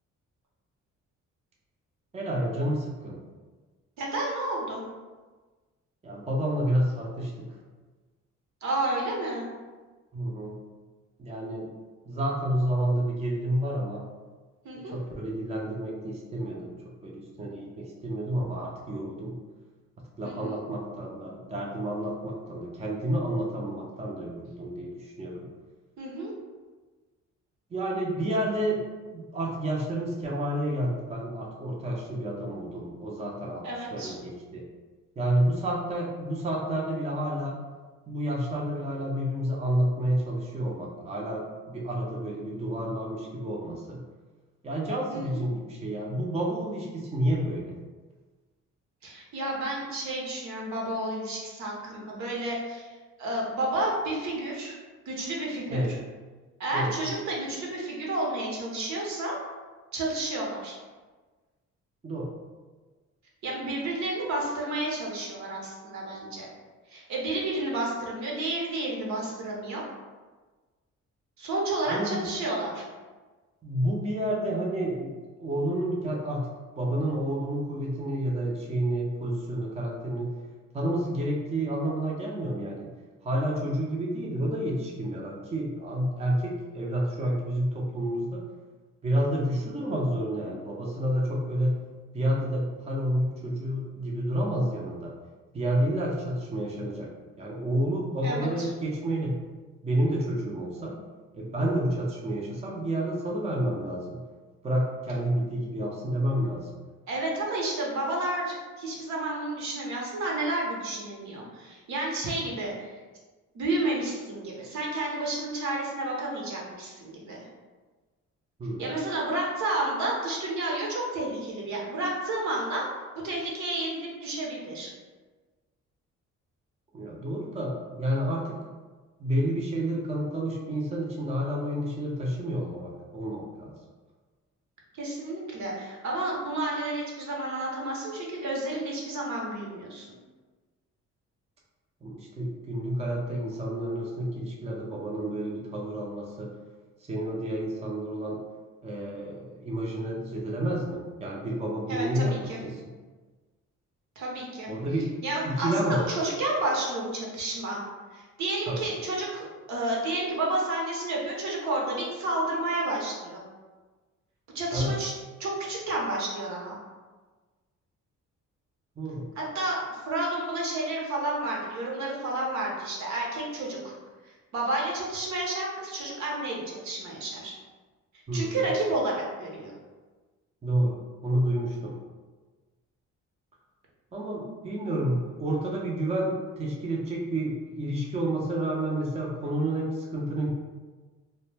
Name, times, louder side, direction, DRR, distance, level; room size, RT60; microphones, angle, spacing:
voice 1, 2.1-3.2 6.0-7.5 10.1-10.6 11.2-11.7 12.1-14.0 14.9-19.4 20.2-25.5 27.7-28.8 29.1-34.6 35.2-37.6 38.1-44.0 44.6-47.8 55.7-56.0 56.7-57.0 62.0-62.3 71.9-72.3 73.6-75.1 75.4-76.5 76.8-80.3 80.7-82.9 83.2-88.4 89.0-91.8 92.1-95.1 95.5-97.1 97.4-99.4 99.8-100.9 101.3-104.3 104.6-106.7 118.6-118.9 126.9-128.6 129.2-133.7 142.0-146.5 147.1-148.4 148.8-152.8 154.7-155.1 155.4-156.1 158.7-158.8 164.7-165.0 169.0-169.3 178.3-178.6 180.6-181.0 181.2-181.9 184.1-190.5, right 1 dB, 20° right, -3 dB, 0.5 m, -30 dB
voice 2, 4.0-4.8 8.6-9.5 14.6-15.0 20.2-20.6 26.0-26.3 33.6-34.1 45.1-45.5 49.0-52.9 53.2-54.8 55.1-56.0 56.6-59.4 59.9-60.8 63.4-66.5 66.9-69.8 71.4-72.8 98.2-98.7 107.1-112.9 113.5-117.4 118.8-122.8 123.2-124.9 134.9-140.1 151.9-152.6 154.2-154.7 155.2-157.8 158.1-163.4 164.5-165.1 165.4-166.8 169.4-173.9 174.3-177.6 178.3-179.7, right 2 dB, 65° right, -2 dB, 0.8 m, -31 dB
2.1 x 2.1 x 3.2 m, 1.3 s
cardioid pair, 90°, 30 cm